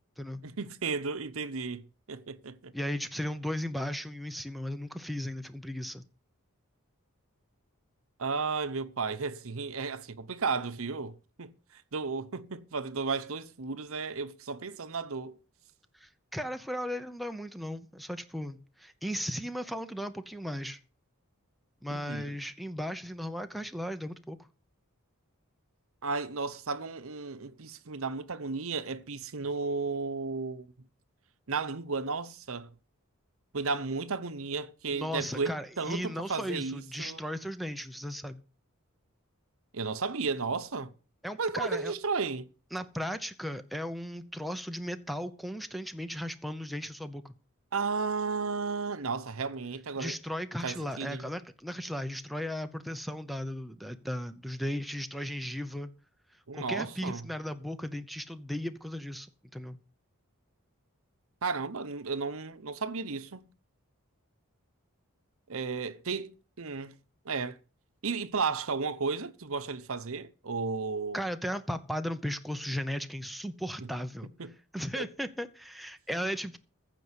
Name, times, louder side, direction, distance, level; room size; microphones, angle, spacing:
voice 1, 0.4-2.7 8.2-15.4 21.9-22.4 26.0-30.7 31.5-32.7 33.5-37.2 39.7-40.9 41.4-42.5 47.7-50.1 50.6-51.3 56.5-57.3 61.4-63.5 65.5-66.9 67.2-67.6 68.0-71.2 73.8-73.9 74.4-74.5 75.0-75.1, right 4 dB, 70° right, 0.8 m, -34 dB
voice 2, 2.7-6.0 15.9-20.8 21.8-24.4 34.9-38.4 41.2-41.9 42.7-47.3 50.0-55.9 56.5-59.8 71.1-74.3 74.7-76.6, equal, ahead, 0.7 m, -36 dB
15.5 x 5.3 x 8.1 m
head